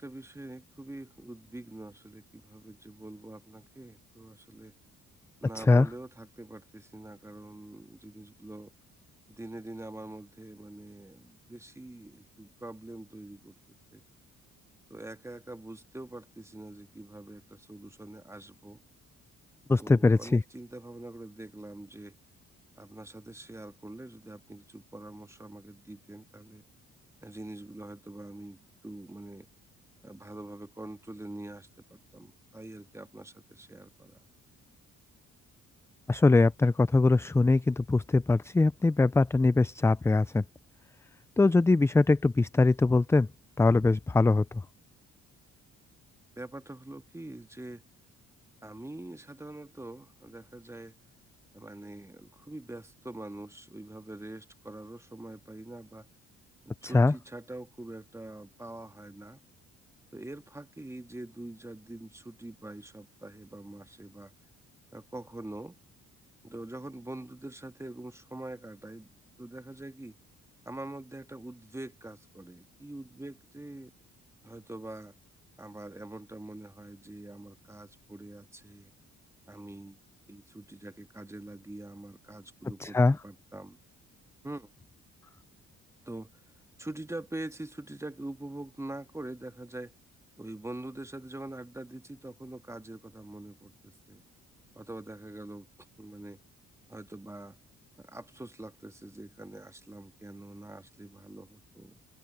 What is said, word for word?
একটা বিষয় নিয়ে খুবই উদ্বিগ্ন আসলে কিভাবে যে বলবো আপনাকে। তো আসলে না আচ্ছা, বলেও থাকতে পারতেছি না, কারণ জিনিসগুলো দিনে দিনে আমার মধ্যে মানে বেশি একটু প্রবলেম তৈরি করতেছে। তো একা একা বুঝতেও পারতেছি না যে কিভাবে একটা সলিউশনে আসবো। তো বুঝতে পেরেছি। অনেক চিন্তা ভাবনা করে দেখলাম যে আপনার সাথে শেয়ার করলে যদি আপনি কিছু পরামর্শ আমাকে দিতেন, তাহলে জিনিসগুলো হয়তো বা আমি একটু মানে আ ভালোভাবে কন্ট্রোলে নিয়ে আসতে পারতাম। তাই আরকি আপনার সাথে শেয়ার করা। আসলে আপনার কথাগুলো শুনেই কিন্তু বুঝতে পারছি আপনি ব্যাপারটা নিয়ে বেশ চাপে আছেন। তো যদি বিষয়টা একটু বিস্তারিত বলতেন তাহলে বেশ ভালো হতো। ব্যাপারটা হলো কি যে, আমি সাধারণত দেখা যায় মানে খুবই ব্যস্ত মানুষ। ওইভাবে রেস্ট করারও সময় পাই না, বা আচ্ছা, ছুটি ছাটাও খুব একটা পাওয়া হয় না। তো এর ফাঁকেই যে দুই চার দিন ছুটি পাই সপ্তাহে বা মাসে, বা আ কখনো তো যখন বন্ধুদের সাথে এরকম সময় কাটাই, তো দেখা যায় কি আমার মধ্যে একটা উদ্বেগ কাজ করে। কি উদ্বেগ যে হয়তোবা আমার এমনটা মনে হয় যে আমার কাজ পড়ে আছে। আমি এই ছুটিটাকে কাজে লাগিয়ে আমার কাজগুলো আচ্ছা, করতে পারতাম। হুম? তো ছুটিটা পেয়েছি, ছুটিটাকে উপভোগ না করে দেখা যায় ওই বন্ধুদের সাথে যখন আড্ডা দিচ্ছি তখনও কাজের কথা মনে পড়তেছে। অথবা দেখা গেল মানে হয়তো বা আফসোস লাগতেছে যে এখানে আসলাম কেন, না আসলে ভালো হতো।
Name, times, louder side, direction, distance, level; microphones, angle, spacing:
voice 1, 0.0-4.7 5.4-8.7 9.3-13.5 13.9-14.1 14.9-18.8 19.8-22.2 22.8-26.6 27.2-29.5 30.0-34.2 46.4-47.8 48.6-51.0 51.5-56.1 56.7-59.4 60.1-64.3 64.9-65.8 66.4-69.1 69.4-70.2 70.7-73.9 74.4-75.1 75.6-78.9 79.5-80.0 80.3-83.8 84.4-84.7 86.1-86.3 86.8-89.9 90.4-94.2 94.7-95.7 96.0-96.4 96.9-97.6 98.0-102.0, right 1 dB, 10° right, 2.0 m, -44 dB
voice 2, 5.6-5.9 19.7-20.4 36.1-40.4 41.4-43.3 43.6-44.6 56.8-57.1 82.8-83.2, left 3 dB, 10° left, 0.3 m, -22 dB
cardioid pair, 90°, 30 cm